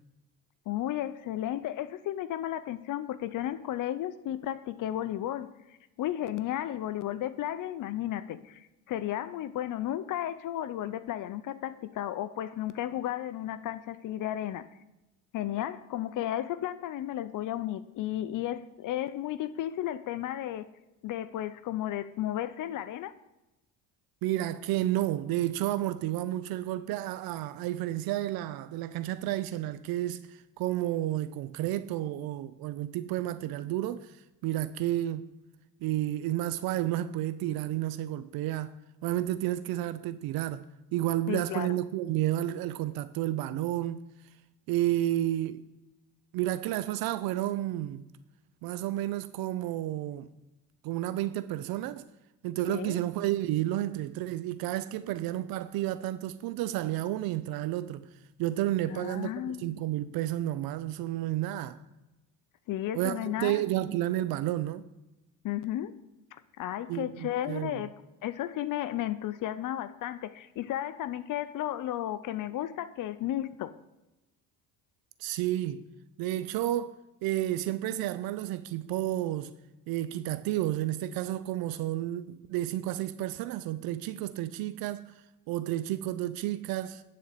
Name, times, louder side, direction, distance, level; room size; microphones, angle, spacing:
voice 1, 0.7-5.5 6.0-14.6 15.3-20.7 21.0-23.1 41.3-41.8 52.7-53.0 58.9-59.7 62.7-63.7 65.4-65.9 66.3-67.9 68.2-73.8, left 12 dB, 55° left, 0.5 m, -33 dB
voice 2, 24.2-34.2 34.4-35.3 35.8-38.7 39.0-40.7 40.9-44.1 44.7-45.6 46.3-48.0 48.6-50.3 50.8-52.1 52.4-58.0 58.4-61.8 62.9-64.9 66.9-67.8 75.2-75.8 76.2-77.0 77.2-79.5 79.9-85.1 85.5-87.0, right 14 dB, 65° right, 0.5 m, -31 dB
10.5 x 4.3 x 6.6 m
supercardioid pair, 95°, 39 cm